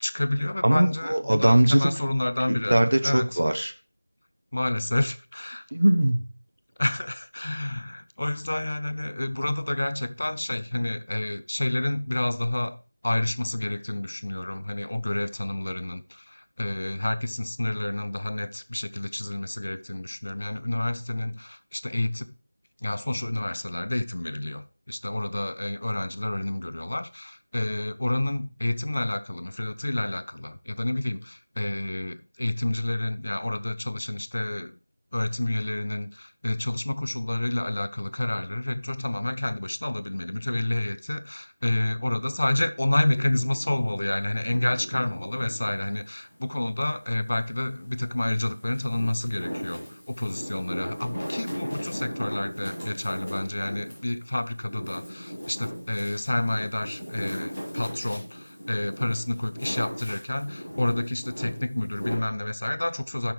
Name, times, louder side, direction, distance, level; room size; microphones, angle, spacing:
voice 1, 0.0-2.8 3.0-3.3 4.5-5.6 6.8-12.8 13.0-16.0 16.3-22.3 22.8-34.7 35.1-49.8 50.1-63.3, left 1 dB, 40° left, 0.5 m, -29 dB
voice 2, 0.6-1.9 2.5-3.7 5.7-6.3, right 1 dB, 50° right, 0.9 m, -21 dB
Wind, 42.9-45.8 46.3-47.6 48.2-62.1, equal, ahead, 3.2 m, -38 dB
12.0 x 6.1 x 3.2 m
figure-of-eight pair, 180°, 0 cm